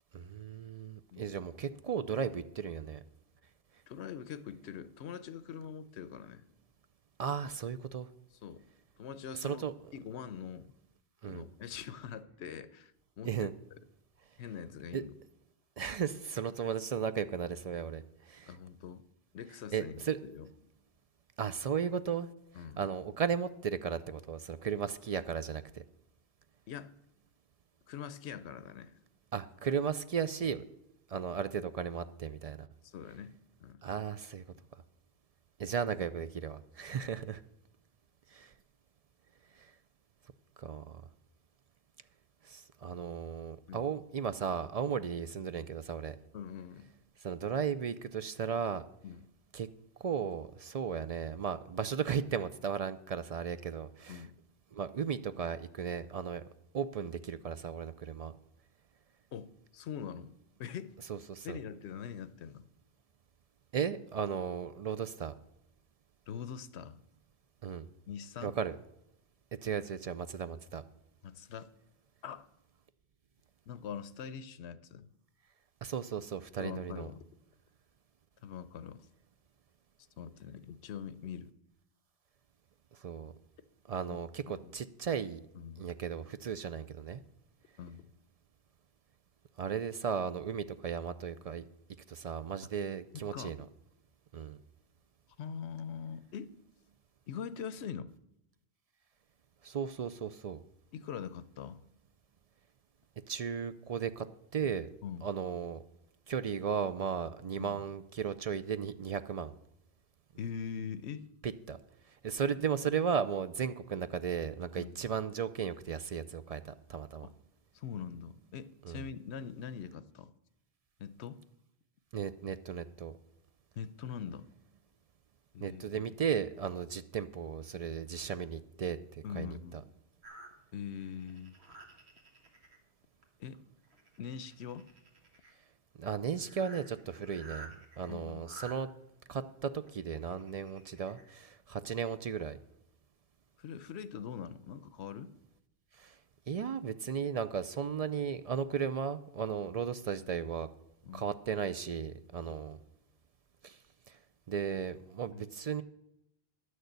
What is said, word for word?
うーん。え、じゃあもう結構ドライブ行ってるんやね。ドライブ結構行ってる。友達が車持ってるからね。ああ、そういうこと。そう。友達はそのそのと、ごまんの、あの、うん。家賃を払って持ってえ、る変なやつがいんの。その友達と仲良くなれそうや、俺。あ、本当。レクサスにえ、それ、乗ってるよ。あ、そういうこと。うん。あの、お金持ってるからってこと、その車好きやからじゃなくて。いや、車好きやからだね。あ、車好きやし、あの、ある程度お金もあってみたいな。そうだね。うん。ああ、そういうことか。え、じゃあ仲良くできるわ。そっか。あのー青、今さ、青森に住んどるんやけどさ、俺。うんうん。そのドライブ行くとしたら、うん。結構、そうやね。まあ、場所とか行っても伝わらんからさ、あれやけど、うん。まあ、海とか行くね。あの、オープンできるからさ、俺の車。お、そうなの？え、そうそうそう。何になってんの？何になってんの？え、あの、ロードスター。ロードスター？うん。日産？わかる？え、違う違う違う、松田松田。松田？あ、なんかあのスタイリッシュなやつ。あ、そうそうそう、二人乗りの。わかるわ。多分わかるわ。ちょっと待ってね。一応見、見る。そう。あの、結構ちっちゃいうん。んやけど、普通車なんやけどね。うん。あれでさ、あの、海とか山というかい行くとさ、マジで気持ちいいか。の。うん。はあ。え、意外と安いの？そうそうそうそう。いくらで買った？え、中古で買って、うん。あの、距離がまあにまんキロちょいでににひゃくまん。えー、え、ピッタ。えそれ、でもそれはもう全国の中でなんか一番条件良くて安いやつを買えた、たまたま。そうなんだ。え、ちなみに何、何で買った？ネット？ね、ネットネット。ネットなんだ。ネットで見て、あの実店舗をそれで実写見に行ってってうんうん買いに行った。うん。えー、え、年式は？あ、年式はね、ちょっと古いね。あうん。の、その買った時で何年落ちだ？ はち 年落ちぐらい。古い、古いとどうなの？なんか変わる？いや、別になんかそんなに、あの車、あの、ロードスター自体はうん。変わってないし、あの、で、まあ別に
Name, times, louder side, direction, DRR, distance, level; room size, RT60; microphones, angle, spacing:
voice 1, 0.1-3.0 7.2-8.1 9.3-9.7 11.2-11.5 13.3-13.5 14.9-15.0 15.8-18.5 19.7-20.2 21.4-22.3 22.8-25.8 29.3-30.6 31.1-32.7 33.8-34.4 35.6-37.4 38.3-38.5 39.6-39.7 40.6-41.0 42.4-46.2 47.2-48.8 49.5-49.7 50.0-54.3 54.7-56.4 56.7-58.4 61.1-61.6 63.7-65.3 67.6-67.9 68.4-68.8 69.6-70.8 75.8-77.1 82.9-83.3 83.9-85.4 85.8-87.2 89.6-91.6 92.1-93.6 94.3-94.6 99.6-100.6 103.3-104.9 105.2-105.8 106.3-109.5 111.4-111.8 112.2-117.3 118.8-119.0 122.1-123.1 125.6-129.6 136.0-138.9 139.3-142.6 146.0-146.2 146.5-150.7 151.1-152.8 153.6-153.8 154.1-154.2 154.5-155.8, right 7 dB, 55° right, 12 dB, 0.4 m, -35 dB
voice 2, 3.9-6.4 8.4-8.6 9.0-9.7 9.9-10.7 11.3-12.9 13.2-13.5 14.4-15.1 18.5-19.0 19.3-20.5 22.6-22.8 26.7-26.9 27.9-28.9 32.8-33.8 34.5-34.6 43.7-43.9 46.3-46.9 49.0-49.2 54.1-54.4 59.3-60.3 60.6-61.0 61.4-62.7 66.3-67.0 68.1-68.5 71.2-71.7 72.2-72.5 73.7-75.1 76.6-77.2 78.4-79.1 80.2-81.5 84.1-84.2 84.5-84.7 85.5-85.9 87.8-88.1 93.1-93.5 95.4-96.5 97.3-98.1 100.9-101.8 104.6-104.7 105.0-105.3 107.6-107.8 110.4-111.3 114.8-115.0 117.2-117.3 117.7-120.3 121.0-121.4 123.8-124.5 125.5-126.1 129.2-129.8 130.7-131.5 133.4-133.6 134.2-134.9 138.1-138.6 143.6-145.3 151.0-151.2 152.5-152.6 155.3-155.5, left 7 dB, 85° left, 15 dB, 1.0 m, -43 dB
sound 1, 130.2-132.8 133.2-133.6 133.8-135.5 136.1-136.2 136.4-138.8 139.8-141.3 141.9-142.0 142.4-142.5, right 3 dB, 80° right, 2.0 m, -52 dB
11.0 x 6.6 x 8.0 m, 0.81 s
omnidirectional pair, 1.1 m